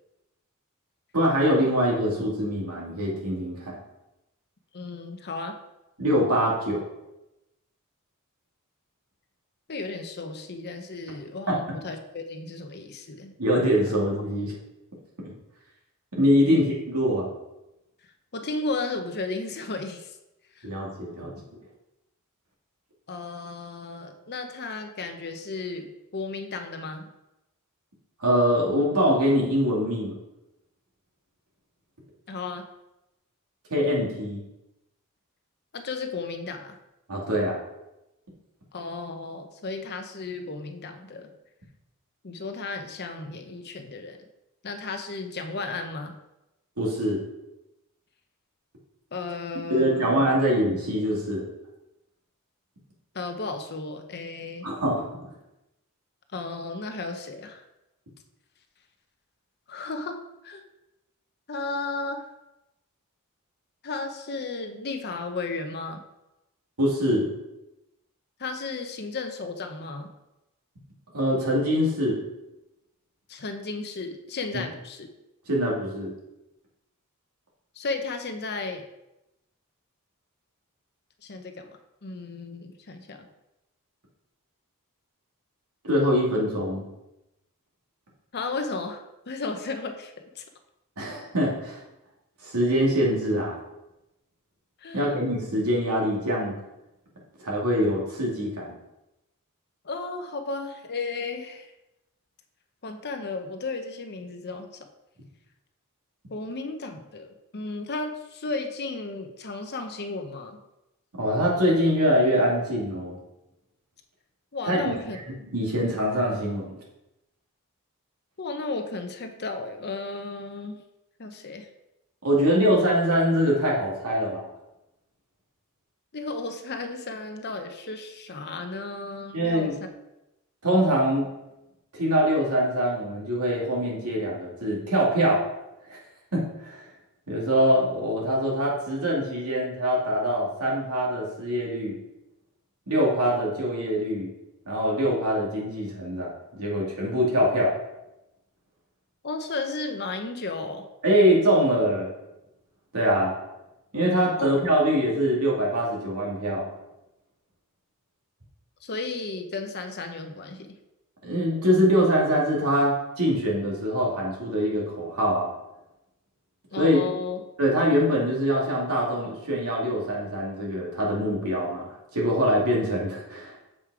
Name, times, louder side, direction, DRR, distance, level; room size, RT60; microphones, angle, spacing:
voice 1, 1.1-3.8 6.0-6.9 11.5-11.6 13.4-14.5 16.1-17.3 20.6-21.3 28.2-30.1 33.7-34.4 37.1-37.6 46.8-47.2 49.7-51.5 54.6-55.1 66.8-67.3 71.1-72.2 75.5-76.1 85.8-86.9 91.0-91.8 92.4-93.6 94.9-96.5 97.4-98.7 111.2-113.2 114.7-114.9 115.5-116.7 122.2-124.5 129.3-129.7 130.6-131.3 132.0-135.4 135.9-136.0 136.3-136.8 137.3-141.9 142.9-144.3 144.7-147.7 151.0-152.1 152.9-153.3 153.9-156.7 161.2-165.5 166.8-167.0 167.6-171.9 172.1-173.6, equal, 85° right, -3 dB, 2.5 m, -23 dB
voice 2, 4.7-5.6 9.7-13.4 16.5-16.7 18.3-20.2 20.6-20.7 23.1-27.1 32.3-32.6 35.7-36.8 38.7-41.3 42.2-44.2 44.6-46.2 49.1-50.1 53.1-54.7 56.3-57.6 59.7-60.2 60.4-60.6 61.5-62.3 63.8-66.0 68.4-70.1 73.3-75.1 77.8-78.8 81.2-81.7 82.0-83.3 88.3-90.4 94.8-95.2 99.8-101.7 102.8-104.8 106.3-110.6 114.5-115.2 118.4-120.8 121.2-121.7 126.1-129.8 149.2-150.9 154.4-154.5 158.8-160.7 166.7-167.4, left 3 dB, 50° left, 6 dB, 0.8 m, -34 dB
7.4 x 5.3 x 4.8 m, 0.93 s
head